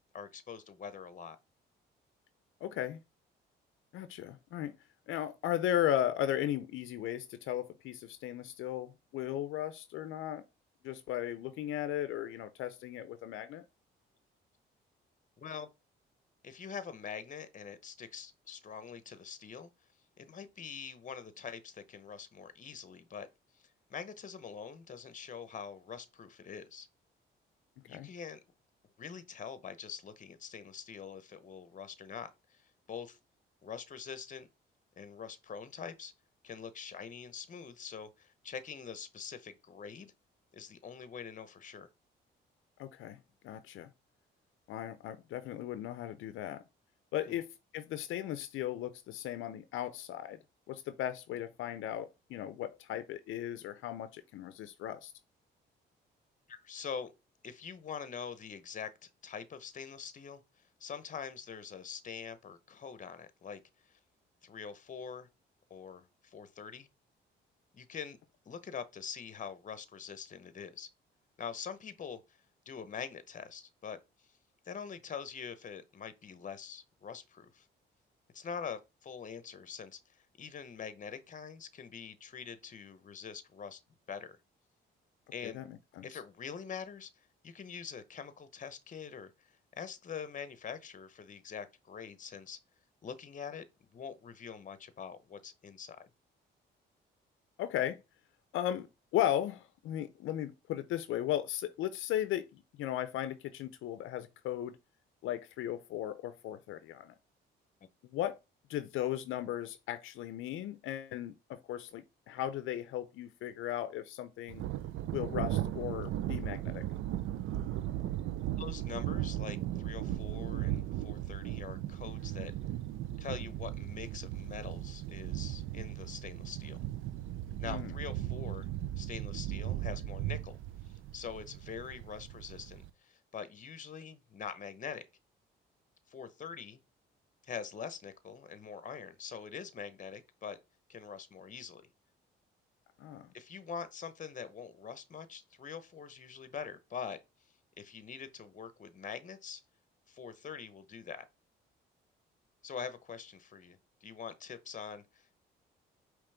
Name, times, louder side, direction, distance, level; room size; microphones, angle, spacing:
voice 1, 0.1-1.4 15.4-15.7 16.4-19.7 20.2-23.3 23.6-26.9 27.9-28.4 29.0-33.2 33.6-34.5 35.0-36.1 36.4-40.1 40.5-41.9 47.3-47.4 56.5-57.1 57.4-60.4 60.8-64.0 64.4-65.3 65.7-66.9 67.7-68.2 68.5-70.9 71.4-72.4 72.7-74.0 74.6-77.7 78.3-83.8 84.1-84.4 85.3-85.6 86.0-87.1 87.4-92.6 93.0-93.6 93.9-96.1 118.6-122.5 123.2-126.8 127.6-128.7 129.0-130.5 130.9-135.1 136.1-136.8 137.4-140.6 140.9-141.8 143.3-147.2 147.8-149.6 150.1-151.2 152.6-155.4, left 6 dB, 40° left, 0.8 m, -44 dB
voice 2, 2.6-3.0 3.9-4.7 5.1-10.4 10.8-13.6 27.9-28.1 42.8-43.9 44.7-46.6 47.1-50.4 50.7-55.1 85.4-86.1 97.6-98.0 98.5-104.8 105.2-107.1 108.1-108.4 108.7-114.6 115.1-116.8 127.6-127.9 143.0-143.3, left 12 dB, 85° left, 0.5 m, -36 dB
Thunder, 114.5-132.9, right 13 dB, 80° right, 0.5 m, -37 dB
5.1 x 3.1 x 3.3 m
cardioid pair, 90°, 20 cm